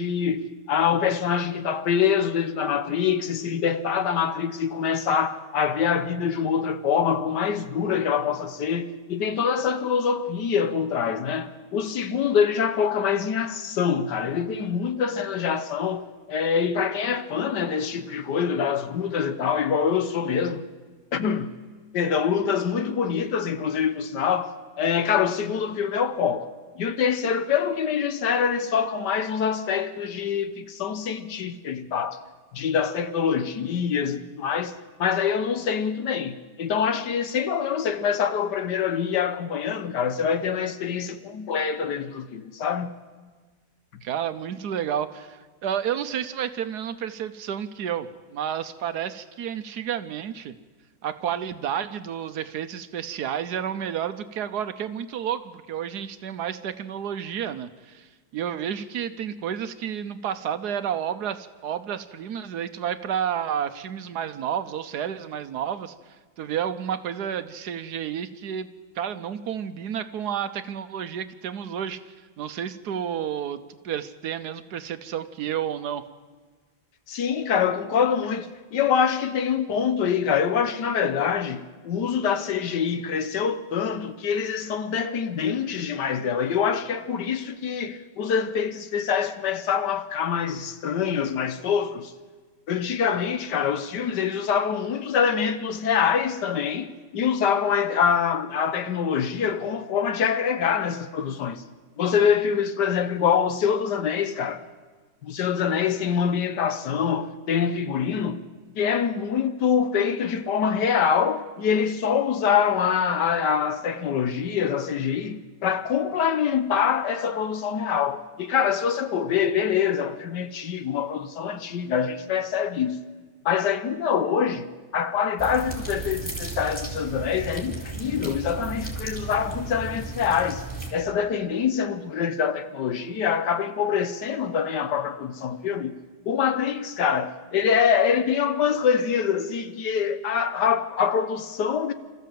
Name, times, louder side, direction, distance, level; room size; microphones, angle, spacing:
voice 1, 0.0-20.6 21.1-21.5 21.9-26.5 26.7-32.2 32.5-34.7 35.0-42.9 77.1-92.1 92.7-101.6 102.0-104.6 105.2-108.4 108.8-123.0 123.4-130.6 130.9-136.0 136.3-141.9, left 7 dB, 70° left, 1.6 m, -25 dB
voice 2, 44.0-50.6 51.0-76.0, right 9 dB, 70° right, 1.3 m, -31 dB
sound 1, 125.4-130.9, right 3 dB, 5° left, 3.4 m, -35 dB
26.5 x 14.0 x 7.6 m
omnidirectional pair, 1.9 m